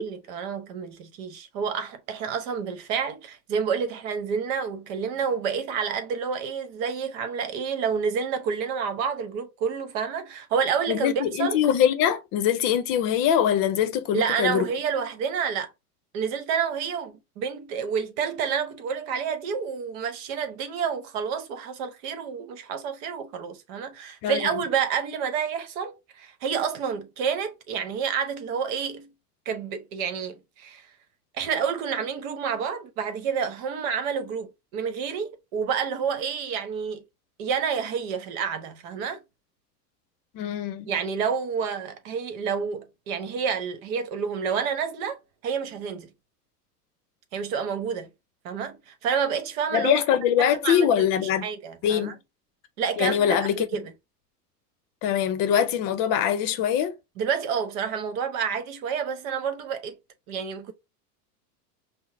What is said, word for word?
هاقول لِك أنا ما كمّلتلكيش، هو أح إحنا أصلًا بالفعل زي ما باقول لِك إحنا نزلنا واتكلّمنا وبقيت على قد اللي هو إيه، إزيِك عاملة إيه، لو نزلنا كُلّنا مع بعض الجروب كُلّه فاهمة، هو الأول اللي كان نزلتِ أنتِ بيحصل وهي، نزلتِ أنتِ وهي والّا نزلتوا لأ كلّكم أنا كجروب؟ وهي لوحدنا لأ، نزلت أنا وهي وبنت والتالتة اللي أنا كنت باقول لِك عليها دي ومشّينا الدنيا وخلاص وحصل خير ومش حصل خير وخلاص فاهمة، في الأول فاهمة. بقى قبل ما ده يحصل، هي أصلًا كانت يعني هي قعدت اللي هو إيه، كانت ب يعني إحنا الأول كنا عاملين جروب مع بعض، بعد كده هُم عملوا جروب من غيري، وبقى اللي هو إيه، يعني يا أنا يا هي في القعدة فاهمة؟ إمم. يعني لو هي لو يعني هي ال هي تقول لهم لو أنا نازلة، هي مش هتنزل، هي مش هتبقى موجودة فاهمة؟ فأنا ما بقيتش فاهمة ده اللي هو بيحصل طَب أنا ما دلوقتي والّا عملتلكيش حاجة بعدين؟ فاهمة؟ لأ الكلام يعني ده والّا كان قبل قبل كده؟ كده. تمام، دلوقتي الموضوع بقى عادي شوية؟ دلوقتي آه، بصراحة الموضوع بقى عادي شوية، بس أنا برضه بقيت يعني كنت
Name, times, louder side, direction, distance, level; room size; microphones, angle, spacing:
voice 1, 0.0-11.6 14.1-15.7 16.1-29.1 29.5-30.9 31.4-37.0 37.4-39.2 40.9-46.1 47.3-48.1 48.4-50.0 50.6-51.1 51.4-52.1 52.8-53.9 57.2-60.0 60.3-60.7, right 6 dB, 55° right, 1.0 m, -29 dB
voice 2, 10.9-14.6 24.2-24.6 40.3-40.9 49.7-51.5 51.8-52.2 53.0-53.8 55.0-57.0, left 9 dB, 45° left, 0.7 m, -23 dB
5.6 x 2.1 x 2.6 m
hypercardioid pair, 95°, 47 cm